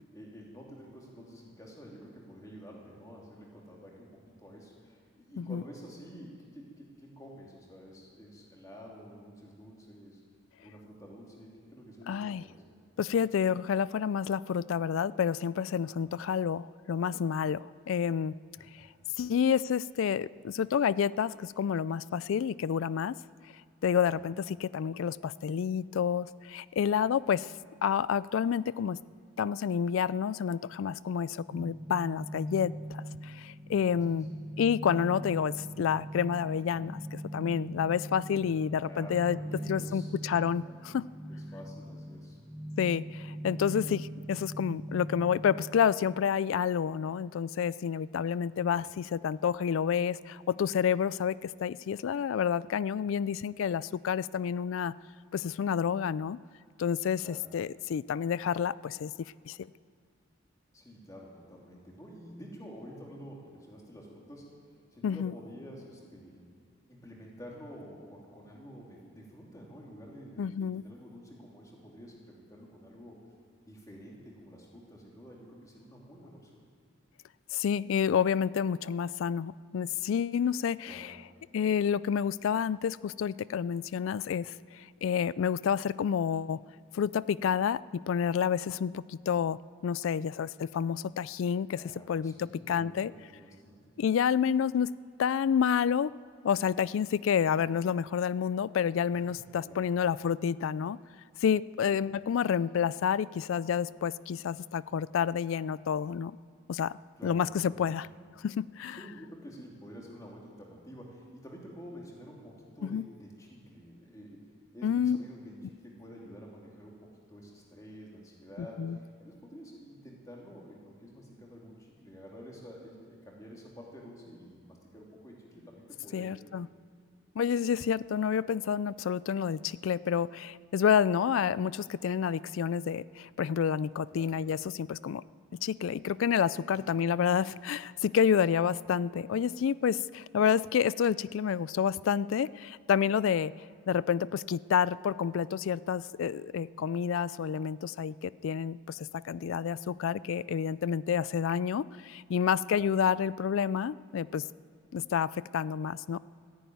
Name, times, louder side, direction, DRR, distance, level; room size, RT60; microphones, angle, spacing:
voice 1, 0.1-10.2 10.6-12.6 16.0-16.1 18.6-19.3 24.1-24.2 33.9-34.2 38.8-40.1 40.6-41.0 41.3-42.4 43.5-44.0 48.7-48.9 57.2-57.4 60.7-66.4 66.9-73.2 73.6-76.6 80.8-81.1 91.7-93.9 99.1-99.4 99.7-99.9 101.9-102.0 102.3-102.4 107.2-107.4 107.7-108.0 109.0-114.4 114.7-126.5 134.1-134.3 136.7-136.8 152.7-152.9, equal, 15° left, -3 dB, 2.9 m, -49 dB
voice 2, 12.1-12.4 13.0-18.3 19.2-23.2 23.8-27.5 27.8-29.0 29.4-34.3 34.6-39.4 39.7-41.0 42.8-54.9 55.3-56.4 56.8-57.2 57.5-59.1 59.5-59.7 65.0-65.3 70.4-70.8 77.5-81.0 81.5-86.6 86.9-91.8 92.1-93.1 94.0-94.9 95.2-96.1 96.4-101.0 101.4-106.4 106.7-107.0 107.2-108.1 108.4-109.0 112.8-113.0 114.8-115.2 118.6-119.0 126.1-126.7 127.4-135.2 135.5-143.5 143.9-154.4 154.9-156.2, left 7 dB, 75° left, 20 dB, 0.3 m, -29 dB
sound 1, 31.5-46.2, right 1 dB, 5° right, 0.3 m, -41 dB
14.5 x 10.5 x 9.4 m, 2.2 s
head